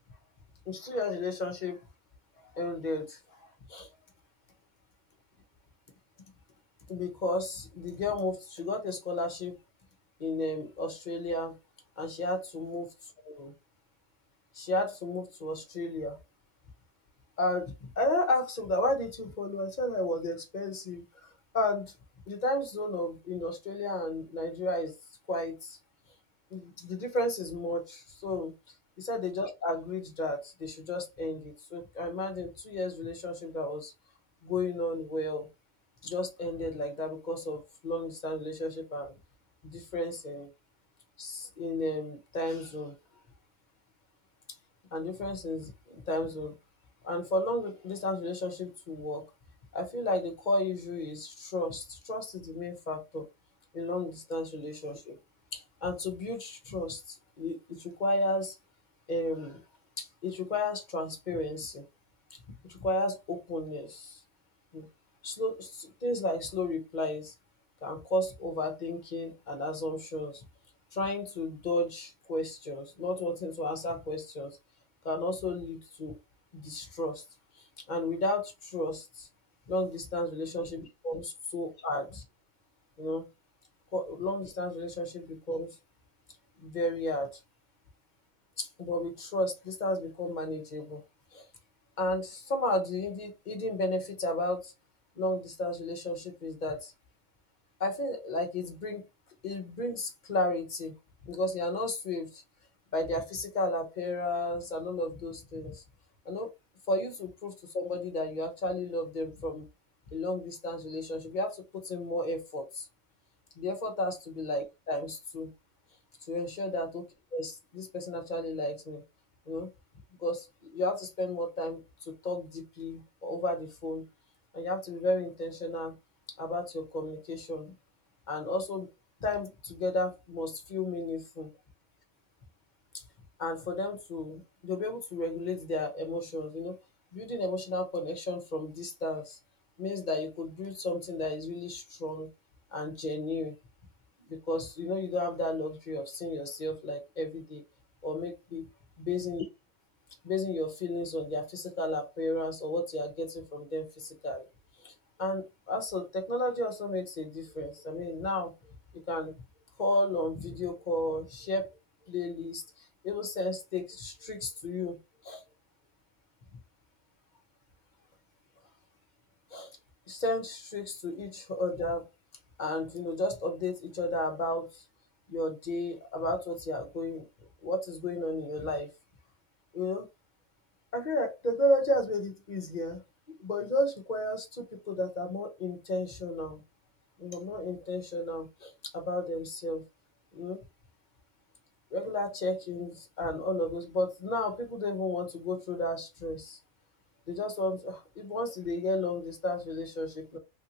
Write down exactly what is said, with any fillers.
His two years relationship ended because the girl moved. She got a scholarship in um, Australia, and she had to move to she had to move to Australia. And I then asked him that why did you follow? I said that it was expensive, and the time zone of in Australia and Nigeria is quite, the difference is much. So he said they just agreed that they should just end it. So I imagine two years relationship that was going on well just ended like that because of long distance relationship and difference in s- in um, time zone and difference in time zone. And for long distance relationship to work, I feel like the core issue is trust. Trust is the main factor in long distance relationship. And to build trust, it, it requires um it requires transparency, it requires openness. Mm. Slow s- things like slow replies can cause overthinking and assumptions. Trying to dodge questions, not wanting to answer questions, can also lead to distrust. And without trust, long distance relationship becomes so hard. You know, Co- long distance relationship becomes very hard. But with trust, distance become manageable. And somehow the hidden hidden benefit about long distance relationship is that I feel like it bring it brings clarity, because you are not swayed by their physical appearance and all of those things. I know for you to prove to somebody that you actually love them from a long distance relationship, you have to put in more effort. The effort has to be like times two to ensure that okay, yes, this person actually likes me, you know, because you have to spend more time to talk deeply over the phone, and you have to be very intentional about your communication, and also time together must feel meaningful. And for them to they'll be able to regulate their emotions, you know, building emotional connection from distance means that you could build something that is really strong and genuine, because you know you don't have that luxury of seeing yourself like every day, or maybe basing basing your feelings on their physical appearance or what you are getting from them physically. And also technology also makes a difference. I mean, now you can call on video call, share playlist, even send steak streaks to you. Send streaks to each other, and you know just update each other about your day, about what you are going what is going on in your life, you know. I feel like technology has made it easier, but it just requires two people that are more intentional, you know, more intentional about themselves, you know, regular check-ins and all of those. But now people don't even want to go through that stress. They just want, if once they get long distance relationship,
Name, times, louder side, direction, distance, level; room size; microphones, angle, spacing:
voice 1, 0.7-1.8 2.5-3.9 6.9-9.6 10.2-11.6 12.0-12.9 13.2-13.5 14.5-16.2 17.4-21.9 22.3-24.9 25.3-25.8 26.5-28.5 29.1-33.9 34.4-35.5 36.0-39.1 39.6-40.5 41.2-42.9 44.9-46.6 47.0-49.2 49.7-53.3 53.7-55.2 55.5-58.6 59.1-59.6 60.0-61.8 62.6-64.2 64.7-64.9 65.2-67.3 67.8-70.4 70.9-74.6 75.0-76.2 76.5-77.2 77.9-79.3 79.7-82.2 83.0-83.3 83.9-85.7 86.6-87.3 88.6-91.0 91.3-91.4 92.0-94.7 95.2-96.9 97.8-99.0 99.4-100.9 101.2-102.4 102.9-105.8 106.2-106.5 106.9-109.7 110.1-112.9 113.6-115.5 116.3-117.0 117.3-119.0 119.5-119.7 120.2-124.1 124.5-126.0 126.4-127.7 128.3-128.9 129.2-131.5 133.4-136.8 137.1-139.4 139.8-142.3 142.7-143.5 144.3-147.6 148.0-148.7 149.0-149.4 150.2-154.5 154.8-154.9 155.2-158.5 158.9-159.3 159.8-161.7 162.1-162.6 163.0-165.0 165.2-165.4 169.5-169.7 170.1-172.0 172.6-174.8 175.3-177.2 177.6-178.9 179.7-180.1 180.9-183.0 183.3-186.6 187.2-189.8 190.3-190.6 191.9-196.6 197.3-200.4, left 1 dB, 40° left, 0.9 m, -33 dB
3.5 x 2.6 x 2.8 m
omnidirectional pair, 1.3 m